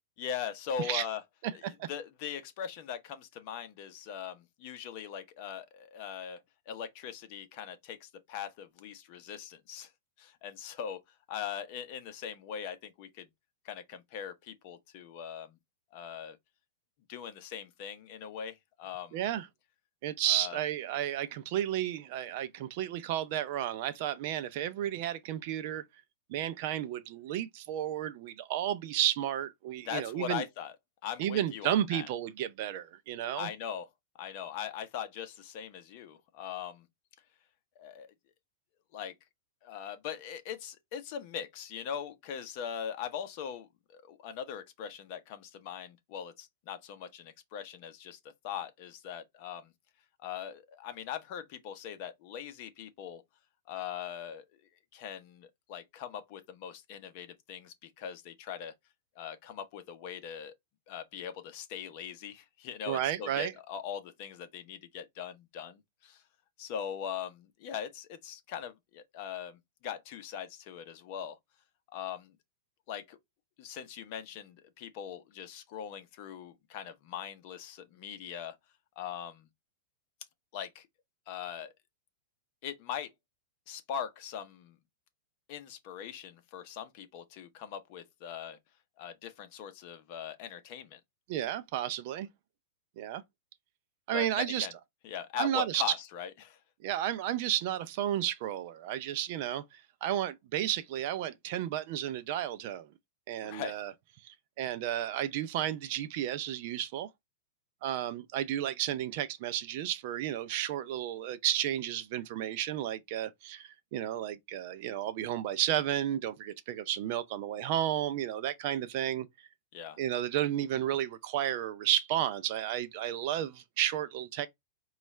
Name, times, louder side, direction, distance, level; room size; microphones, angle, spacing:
voice 1, 0.2-1.2 1.5-6.4 6.7-9.9 10.2-11.0 11.3-13.3 13.6-15.6 15.9-16.4 17.1-19.2 20.3-20.6 29.8-30.7 31.0-32.1 33.3-33.9 34.1-36.9 37.8-38.1 38.9-39.1 39.6-49.7 50.2-53.2 53.7-58.7 59.2-60.5 60.9-66.2 66.6-71.4 71.9-72.3 72.9-73.2 73.6-78.6 79.0-79.5 80.5-80.9 81.3-81.7 82.6-83.1 83.7-84.8 85.5-88.6 89.0-91.0 94.1-94.7 95.0-96.6 103.4-103.8 119.7-120.0, left 8 dB, 40° left, 0.8 m, -41 dB
voice 2, 19.1-19.5 20.0-25.8 26.3-30.4 31.2-33.5 62.9-63.5 91.3-92.3 93.0-93.2 94.1-94.7 95.4-95.8 96.8-102.9 103.3-103.9 104.2-107.1 107.8-119.3 120.0-124.5, right 12 dB, 40° right, 0.4 m, -32 dB
5.3 x 2.3 x 3.1 m
supercardioid pair, 165°, 0 cm